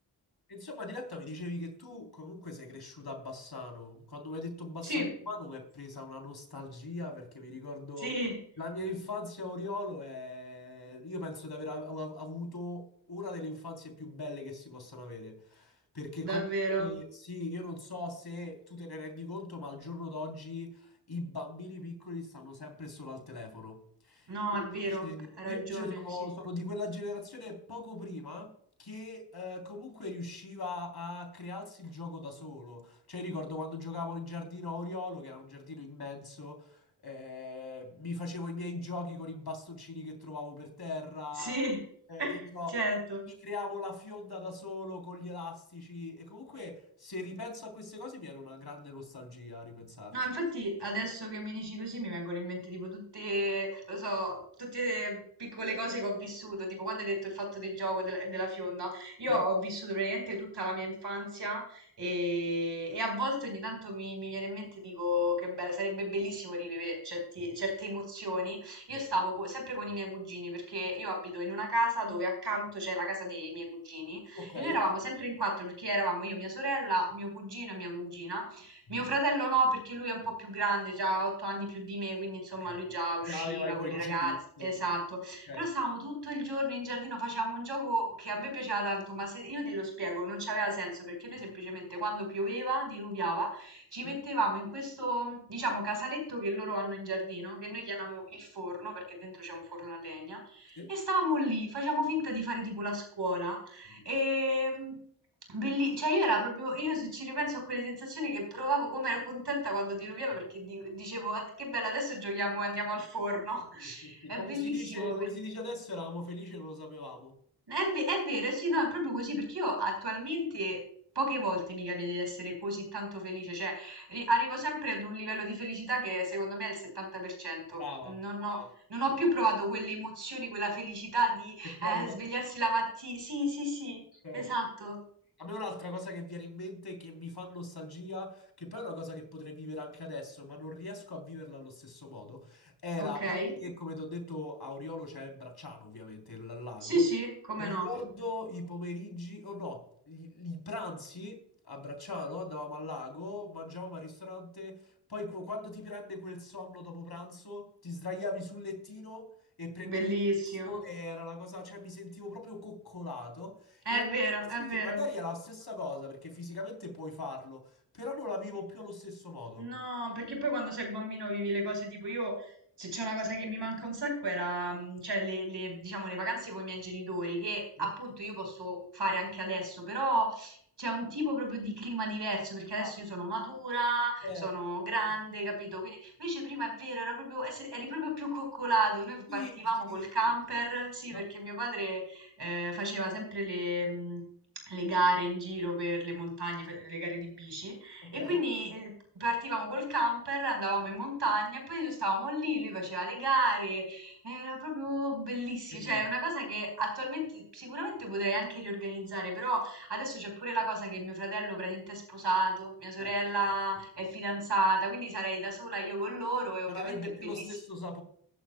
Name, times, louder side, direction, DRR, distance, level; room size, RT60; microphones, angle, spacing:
voice 1, 0.5-8.1 8.6-16.4 16.8-28.5 28.8-41.6 42.1-42.3 42.5-42.8 43.4-50.2 59.3-59.4 67.4-67.5 68.9-69.0 74.3-74.8 78.9-79.1 82.6-82.8 83.3-84.8 85.5-85.6 94.0-94.2 100.8-100.9 103.9-104.1 114.0-117.4 127.8-128.2 128.5-128.7 131.7-132.2 134.2-134.5 135.4-147.0 147.6-159.3 159.6-160.1 160.7-164.0 164.6-169.7 177.8-177.9 182.8-182.9 184.2-184.5 189.3-189.5 189.9-190.0 191.1-191.2 198.0-198.4 205.7-206.0 213.0-213.1 216.7-218.0, left 2 dB, 60° left, 2 dB, 3.7 m, -40 dB
voice 2, 8.0-8.4 16.2-16.9 24.3-25.1 25.4-26.0 41.4-41.8 42.2-43.3 50.1-105.0 105.5-115.3 117.7-120.8 121.1-134.0 134.3-135.0 143.0-143.5 146.8-147.9 159.8-160.7 163.8-165.0 169.6-194.2 194.6-217.0 217.2-217.5, right 1 dB, 70° right, 2 dB, 4.6 m, -33 dB
16.0 x 12.0 x 2.3 m, 0.62 s
cardioid pair, 45°, 42 cm